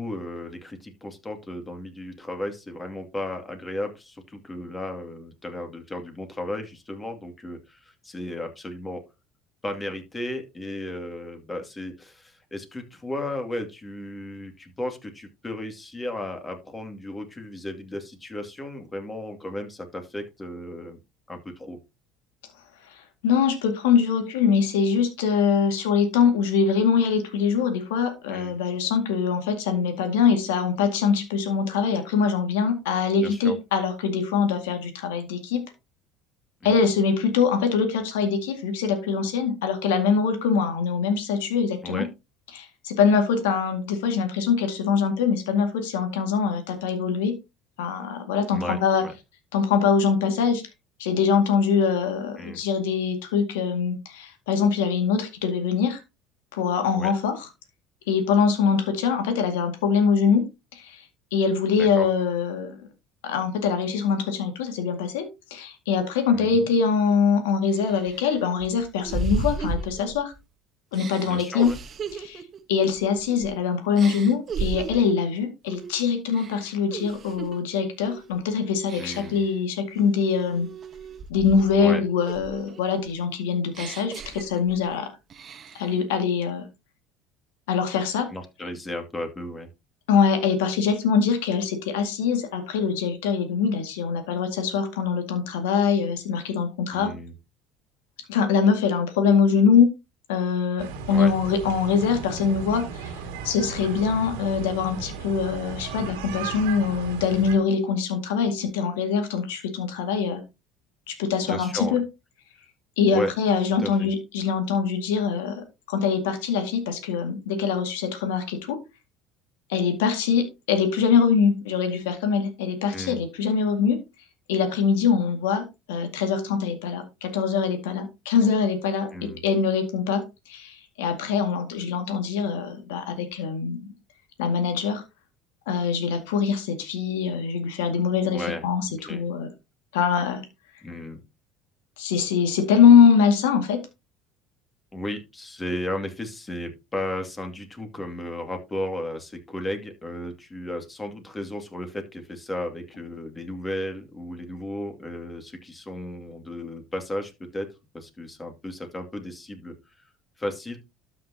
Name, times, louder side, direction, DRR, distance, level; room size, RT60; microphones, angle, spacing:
voice 1, 0.0-9.0 9.6-21.0 21.3-21.8 28.3-28.5 33.1-33.5 36.6-36.9 41.8-42.1 48.5-49.1 52.4-52.6 56.9-57.1 61.8-62.1 66.3-66.7 71.3-71.8 78.9-79.4 81.8-82.0 88.3-89.7 96.9-97.3 101.1-101.3 111.4-112.0 113.1-113.3 113.8-114.1 122.9-123.2 129.1-129.4 138.3-138.6 139.1-139.2 140.8-141.2 144.9-159.7 160.4-160.8, left 1 dB, 20° left, 6 dB, 2.4 m, -34 dB
voice 2, 23.2-35.6 36.6-42.0 42.5-47.3 47.8-49.0 49.5-50.6 51.0-56.0 56.5-57.3 58.1-60.4 60.7-61.0 61.3-62.8 63.2-70.3 70.9-71.7 72.1-72.4 72.7-80.7 81.3-85.1 85.7-86.6 87.7-88.3 90.1-97.1 98.3-99.9 100.3-103.1 103.4-110.4 111.1-112.0 113.0-118.8 119.7-124.0 124.5-133.8 134.4-135.0 135.7-139.5 139.9-140.4 142.0-143.8, left 6 dB, 85° left, 7 dB, 2.0 m, -23 dB
sound 1, 67.1-67.2 67.7-70.4 70.9-73.6 74.0-75.2 75.7-76.0 76.3-77.6 78.0-78.4 78.9-79.5 80.0-81.9 82.3-84.9 85.3-85.9, right 4 dB, 40° right, 1.3 m, -35 dB
sound 2, 100.8-107.6, right 6 dB, 85° right, 2.2 m, -36 dB
12.5 x 6.0 x 2.9 m, 0.25 s
supercardioid pair, 80°, 0 cm